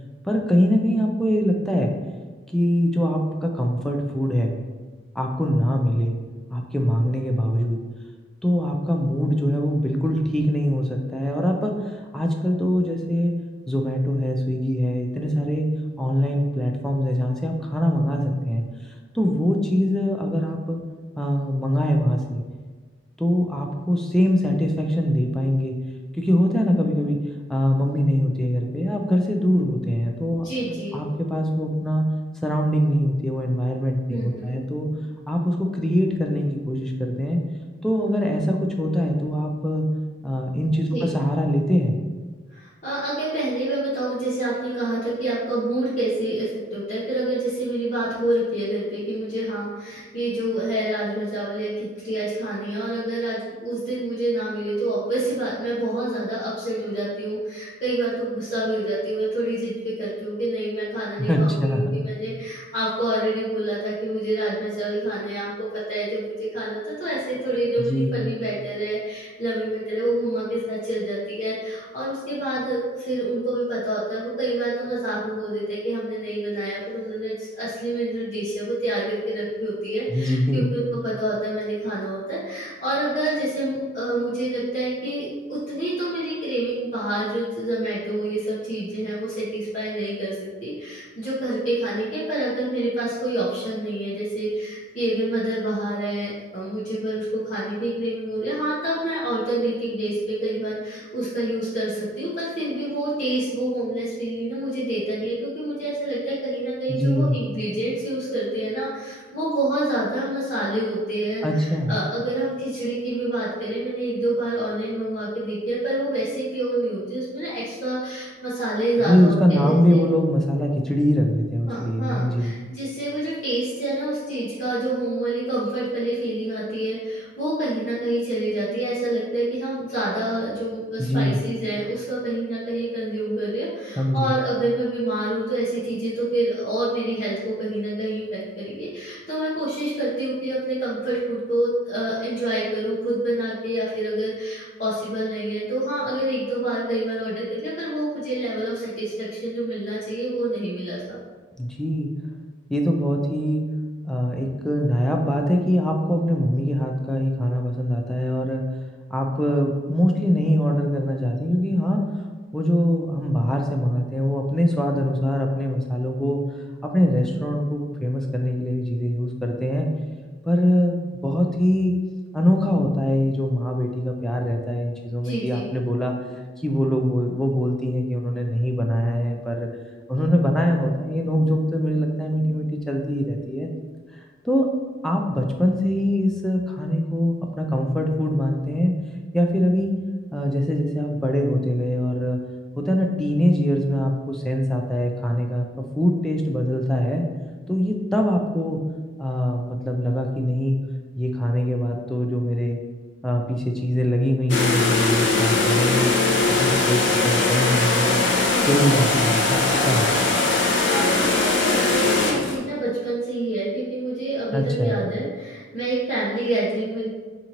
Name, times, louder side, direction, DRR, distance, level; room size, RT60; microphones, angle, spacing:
voice 1, 0.3-1.9 2.5-4.5 5.2-6.2 6.5-7.8 8.4-13.3 13.7-15.7 16.0-18.7 19.1-20.8 21.2-22.4 23.2-25.8 26.1-27.2 27.5-30.5 30.9-32.1 32.4-34.9 35.3-37.4 37.8-39.9 40.2-42.0 61.2-62.0 67.8-68.2 80.1-80.7 106.9-107.4 111.4-111.9 119.0-122.6 131.0-131.4 134.0-134.3 151.6-152.1 152.7-153.6 154.0-158.6 159.1-162.0 162.5-166.4 166.8-169.9 170.4-172.0 172.3-176.1 176.6-179.7 180.1-183.7 184.4-184.7 185.0-188.9 189.3-189.9 190.3-192.4 192.8-195.7 196.0-197.3 197.7-198.8 199.2-200.8 201.2-202.8 203.2-206.1 206.5-208.2 208.6-210.4 214.5-215.0, equal, 5° left, 1 dB, 0.3 m, -23 dB
voice 2, 30.4-31.0 34.1-34.6 40.9-41.1 42.5-120.0 121.6-151.2 175.2-175.7 205.7-206.1 208.5-208.6 210.9-217.1, right 1 dB, 40° left, -11 dB, 0.9 m, -27 dB
sound 1, 204.5-212.6, left 3 dB, 75° left, 0.6 m, -20 dB
2.9 x 2.7 x 3.8 m, 1.4 s
head